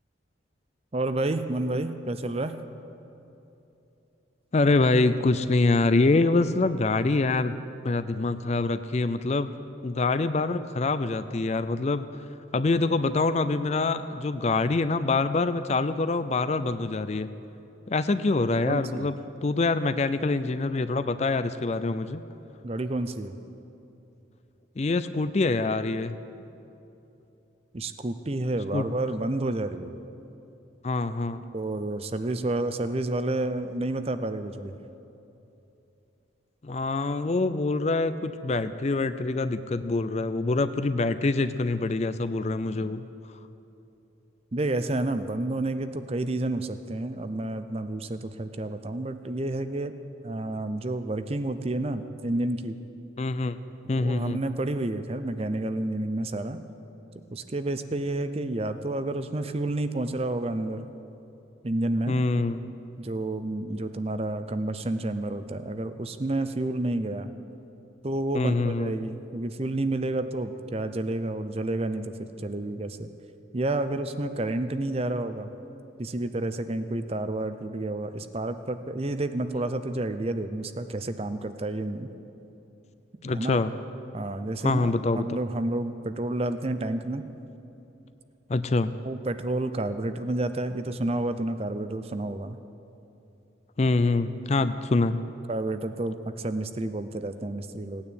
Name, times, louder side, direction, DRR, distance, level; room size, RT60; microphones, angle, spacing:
voice 1, 0.9-2.5 18.6-19.1 22.6-23.4 27.7-30.0 31.5-34.8 44.5-49.9 50.2-52.8 54.0-56.6 57.1-60.8 61.6-62.2 63.0-67.3 68.0-73.1 73.5-75.5 76.0-82.1 83.2-83.6 84.1-87.2 89.0-92.6 95.5-98.1, right 2 dB, 30° right, 10 dB, 0.6 m, -30 dB
voice 2, 4.5-9.5 9.8-12.1 12.5-17.3 17.9-22.2 24.8-26.2 28.7-28.9 30.8-31.4 36.6-43.0 53.2-53.6 53.9-54.4 62.1-62.6 68.3-69.0 83.2-83.7 84.6-85.4 88.5-88.9 93.8-95.2, left 3 dB, 35° left, 12 dB, 0.4 m, -25 dB
17.0 x 9.6 x 8.5 m, 2.9 s
head